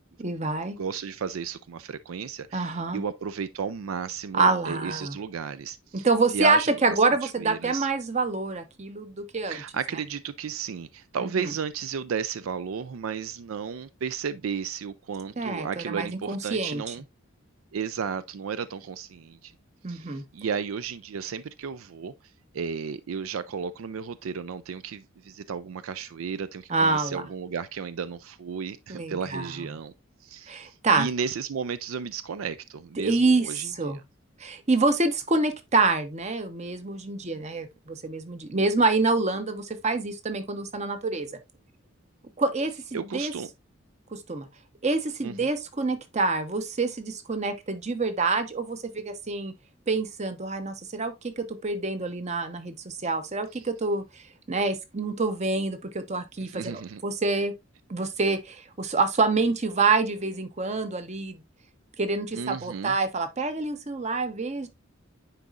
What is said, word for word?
E vai. Gosto de fazer isso com uma frequência, e eu Aham. aproveito ao Ah máximo e esses lá. lugares. Então você acha Viajo que agora bastante você com dá até eles. mais valor àquilo do que antes, né? Acredito que sim. Talvez Uhum. antes eu desse valor, mas não percebesse o quanto Certo, era aquilo era mais importante, não inconsciente. exato, não era tão consciente. Uhum. E aí hoje em dia sempre que eu vou, eh, eu já coloco no meu roteiro, não, tenho que visitar alguma cachoeira, tenho que Ah conhecer lá. algum lugar que eu ainda não fui pela Legal. região. E Tá. nesses momentos eu me desconecto, mesmo hoje em Isso. dia. E você desconectar, né, mesmo hoje em dia, né, você mesmo di mesmo aí na Holanda você faz isso também quando você tá na natureza. Qua esse se Eu costumo. des costuma. Esse se Uhum. desconectar, você se desconecta de verdade ou você fica, assim, pensando: "Ai nossa, será o que que eu tô perdendo ali na na rede social? Será o que que eu tô, né, es não tô vendo porque eu tô aqui fazendo" você você o a sua mente vai de vez em quando ali, querendo te Uhum. sabotar e falar: "Pega ali o celular, vê"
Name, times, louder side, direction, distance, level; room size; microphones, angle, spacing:
voice 1, 0.2-0.8 2.5-3.0 4.3-5.2 5.9-9.6 15.4-16.8 19.8-20.2 26.7-27.2 28.9-29.5 30.5-31.1 33.0-34.0 34.4-41.4 42.4-43.3 44.1-44.5 44.8-49.5 49.9-57.5 57.9-61.4 62.0-64.7, right 3 dB, 35° right, 0.9 m, -26 dB
voice 2, 0.8-6.1 6.3-7.9 9.5-17.0 17.7-19.5 19.9-22.1 22.5-29.9 30.2-33.7 37.3-37.4 42.9-43.5 45.2-45.5 56.5-57.0 62.3-63.0, right 6 dB, 85° right, 0.4 m, -34 dB
9.7 x 4.1 x 2.4 m
head